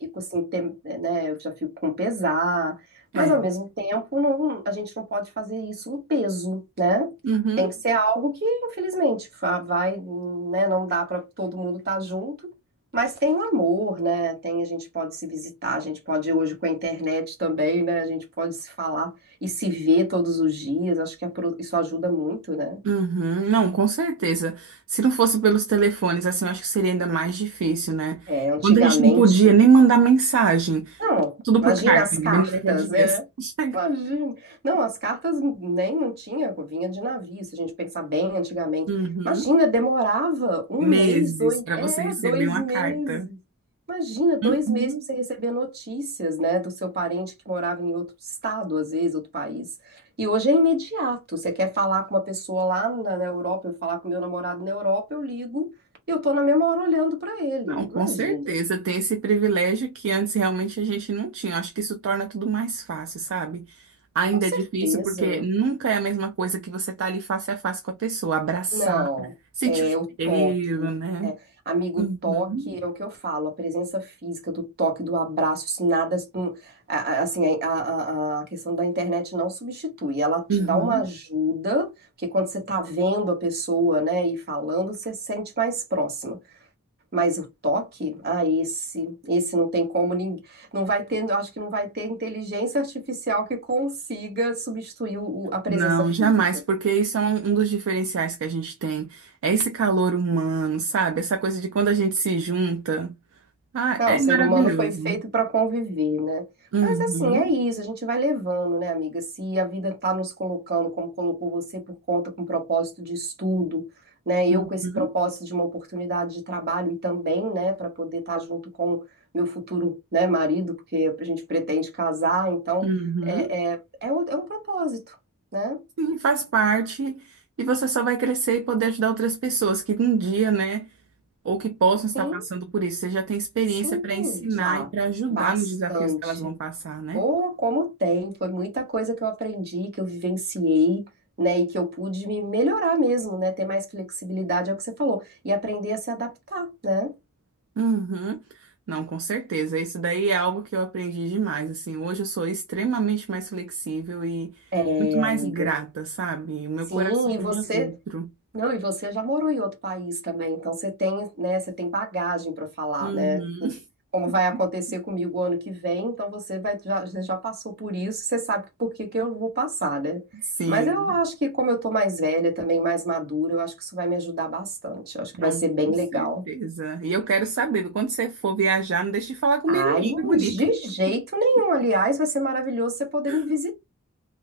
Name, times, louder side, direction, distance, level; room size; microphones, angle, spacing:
voice 1, 0.1-2.8 3.1-7.1 7.6-12.5 12.9-19.1 19.4-22.8 28.3-29.4 31.0-33.2 33.7-38.9 39.2-43.4 43.9-48.1 48.4-55.7 56.1-58.5 64.3-65.4 68.7-69.3 69.7-70.9 71.2-71.4 71.7-76.6 76.9-81.9 82.2-86.4 87.1-96.3 104.0-106.5 106.8-113.9 114.3-119.0 119.3-122.9 123.3-125.1 125.5-125.8 132.1-132.4 133.8-134.9 135.3-135.6 135.9-136.5 137.1-141.1 141.4-147.1 154.7-155.7 156.9-157.9 158.5-163.7 164.1-170.2 170.7-176.4 179.7-183.7, right 1 dB, 45° right, 0.9 m, -25 dB
voice 2, 7.2-7.7 22.8-28.3 28.6-31.0 31.4-33.8 38.9-39.4 40.8-43.3 44.4-45.0 57.7-63.6 64.2-69.1 69.6-69.9 70.2-71.3 72.0-72.7 80.5-81.0 95.7-103.1 103.7-105.1 106.7-107.4 114.5-114.6 114.9-115.1 122.8-123.5 126.0-127.2 127.6-130.9 131.5-137.3 147.8-148.4 148.9-154.5 155.1-157.1 157.5-158.3 163.0-163.8 170.6-171.0 175.4-175.6 176.1-180.6 183.3-183.4, right 5 dB, 60° right, 0.4 m, -24 dB
2.4 x 2.1 x 3.2 m
head